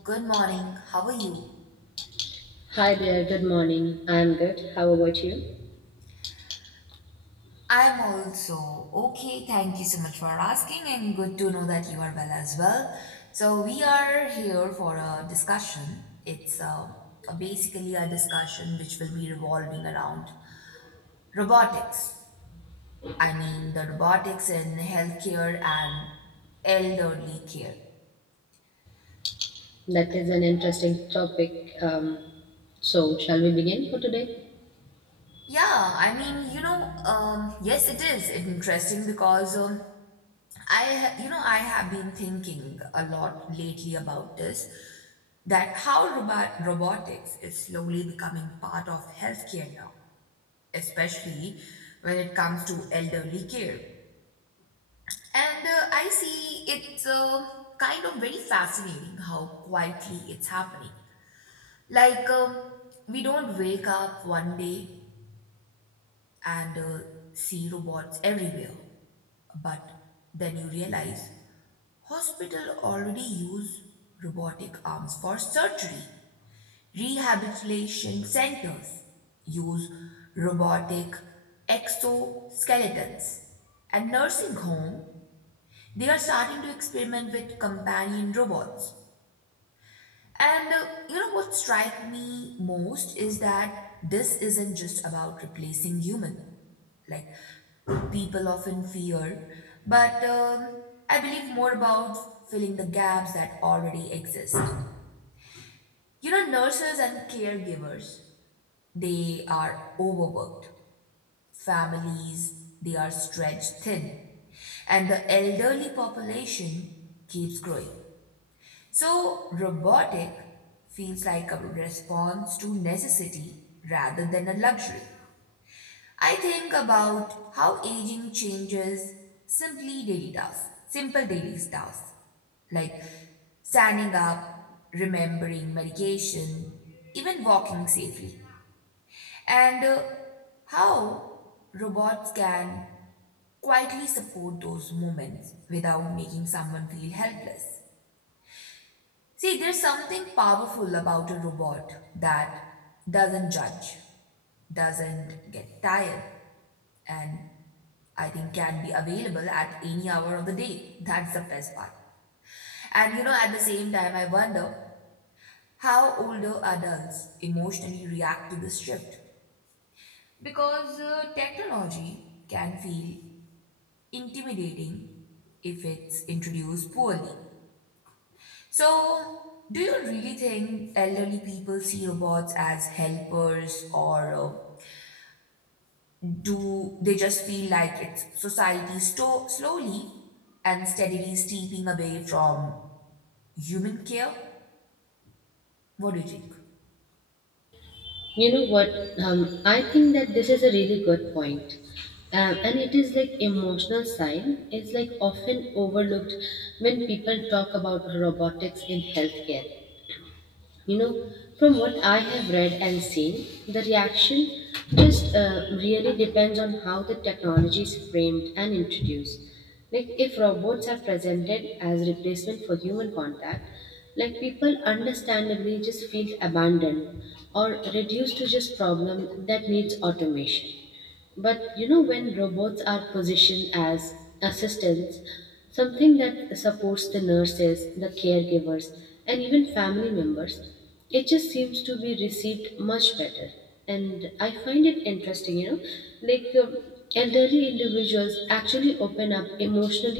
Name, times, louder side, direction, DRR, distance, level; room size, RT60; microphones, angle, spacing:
voice 1, 0.0-1.4 6.2-6.4 7.7-16.9 17.3-20.8 21.3-22.1 23.2-26.1 26.6-27.8 35.5-39.9 40.5-45.1 45.5-49.9 50.7-53.8 55.1-60.9 61.3-62.7 63.1-64.9 66.4-67.1 67.4-68.8 69.5-69.9 70.3-71.3 72.0-73.8 74.2-76.1 76.9-78.8 79.5-81.2 81.7-83.4 83.9-85.1 85.7-88.9 89.8-90.1 90.4-96.4 97.1-97.6 97.9-100.8 101.1-102.2 102.5-104.9 105.4-105.7 106.2-108.2 108.9-110.5 111.6-112.5 112.8-114.2 114.5-116.9 117.3-117.9 118.6-120.3 120.9-123.6 123.8-125.1 125.7-129.1 129.5-130.6 130.9-132.0 132.7-133.2 133.7-134.5 134.9-138.6 139.1-140.1 140.7-141.2 141.7-142.9 143.6-145.4 145.7-147.6 148.5-148.8 149.4-152.6 153.1-154.0 154.7-156.2 157.0-157.5 158.2-161.9 162.4-164.8 165.4-169.0 170.0-172.2 172.5-173.2 174.1-175.1 175.6-177.4 178.4-179.3 179.7-185.3 186.2-190.1 190.6-192.8 193.6-194.4 196.0-196.4, left 4 dB, 75° left, 3 dB, 1.5 m, -27 dB
voice 2, 2.0-2.4 2.7-5.4 6.2-6.6 18.3-18.4 23.0-23.2 25.6-26.0 29.2-29.5 29.9-32.2 32.8-34.3 35.3-35.5 197.8-201.6 201.9-210.3 210.9-219.6 219.9-234.1 234.4-235.5 235.7-240.6 241.1-243.5 243.9-246.8 247.1-250.1, left 2 dB, 25° left, 0 dB, 1.2 m, -25 dB
27.0 x 25.0 x 6.5 m, 1.1 s
head